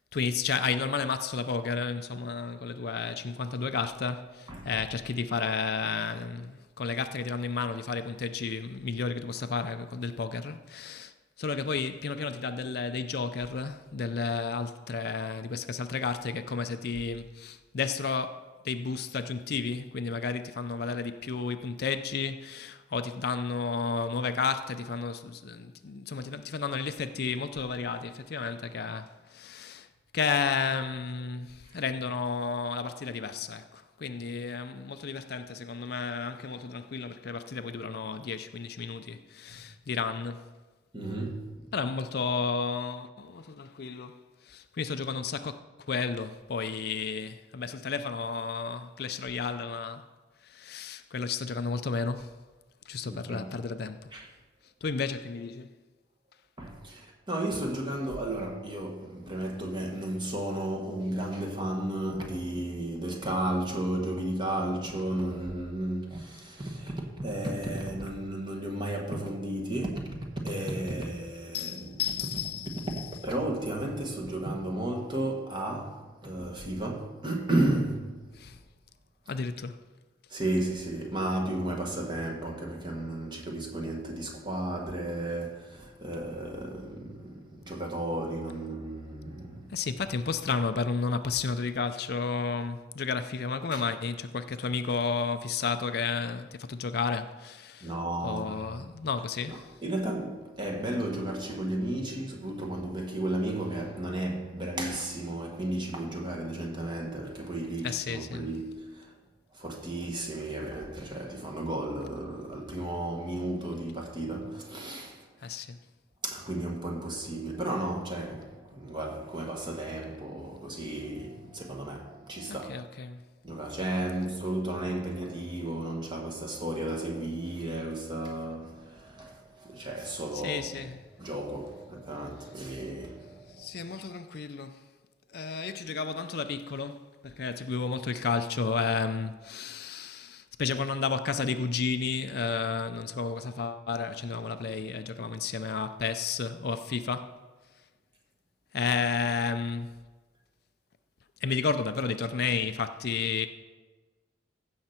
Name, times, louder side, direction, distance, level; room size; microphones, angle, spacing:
voice 1, 0.1-11.1 11.4-29.9 30.1-40.4 41.7-44.2 44.5-45.6 45.9-50.1 50.5-52.3 52.9-54.0 54.8-55.7 71.5-73.1 78.4-78.6 79.3-79.8 89.7-97.9 98.2-99.7 107.8-108.5 115.4-115.8 122.5-123.2 130.3-131.0 133.6-134.8 135.3-147.3 148.7-149.9 151.4-153.5, left 5 dB, 55° left, 0.4 m, -32 dB
voice 2, 40.9-41.7 53.0-53.5 54.1-54.3 56.6-72.0 72.9-73.0 73.2-78.3 80.3-89.8 93.7-93.8 97.8-98.9 99.5-109.1 109.5-115.3 116.2-122.7 123.4-130.9 131.2-133.8, right 1 dB, 25° right, 1.5 m, -33 dB
15.5 x 6.5 x 4.3 m
head